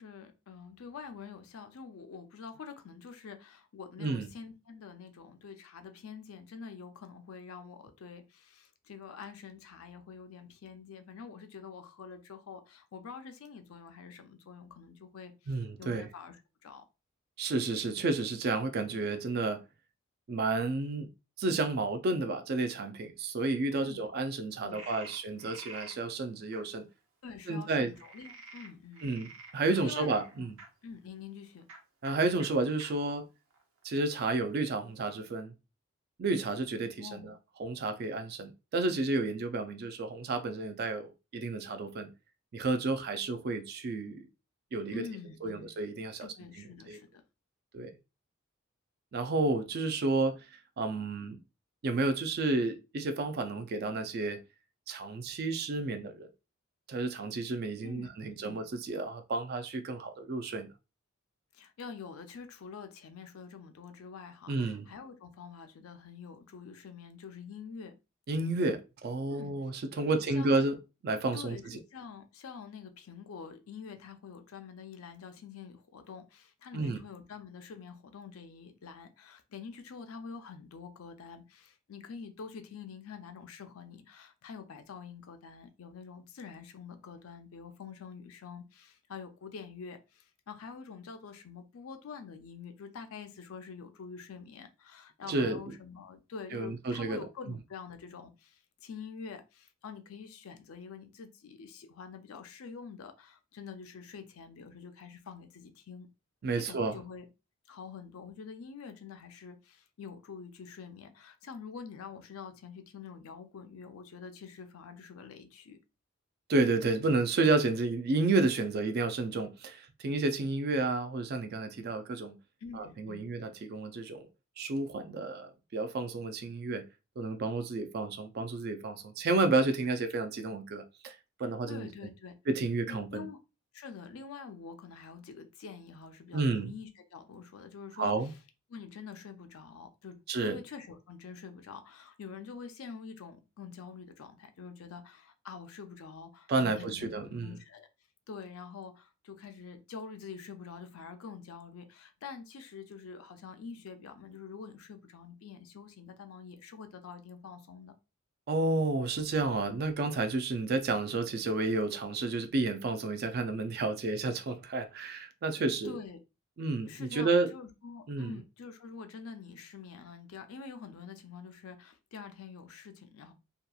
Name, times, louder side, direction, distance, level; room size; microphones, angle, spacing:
voice 1, 0.0-16.8 23.7-24.0 24.6-24.9 27.2-29.1 29.7-30.1 30.4-30.5 30.8-31.7 37.0-37.3 44.9-45.7 46.2-47.2 57.8-58.1 58.5-58.6 61.5-67.9 69.3-69.5 70.0-70.6 71.3-106.1 106.5-107.3 107.7-115.8 122.6-123.3 131.7-132.3 132.9-133.4 133.7-138.3 138.7-147.9 148.3-157.9 165.7-166.2 166.9-173.3, left 6 dB, 85° left, 0.4 m, -46 dB
voice 2, 15.5-16.1 17.4-19.6 20.3-21.1 21.4-26.9 27.5-27.9 29.0-30.6 32.0-33.2 33.8-35.5 36.2-37.3 37.6-42.1 42.5-44.3 44.7-45.0 45.4-46.3 46.9-47.0 47.7-47.9 49.1-50.4 50.8-51.4 51.8-54.4 54.9-56.3 56.9-60.7 64.5-64.9 68.3-70.8 71.0-71.8 76.7-77.0 95.3-95.6 96.5-97.2 106.4-107.0 116.5-122.4 122.7-124.2 124.6-126.8 127.2-131.9 132.5-133.3 136.3-136.7 138.0-138.3 140.3-140.6 146.5-147.6 158.5-166.0 166.6-167.5 168.1-168.4, right 3 dB, 45° right, 0.4 m, -31 dB
Frog, 24.7-26.0 26.5-26.6 27.9-30.7 31.6-31.8 32.0-32.1 32.4-32.5 32.8-32.9 33.5-34.2, right 4 dB, 80° right, 0.7 m, -49 dB
2.8 x 2.2 x 2.3 m
head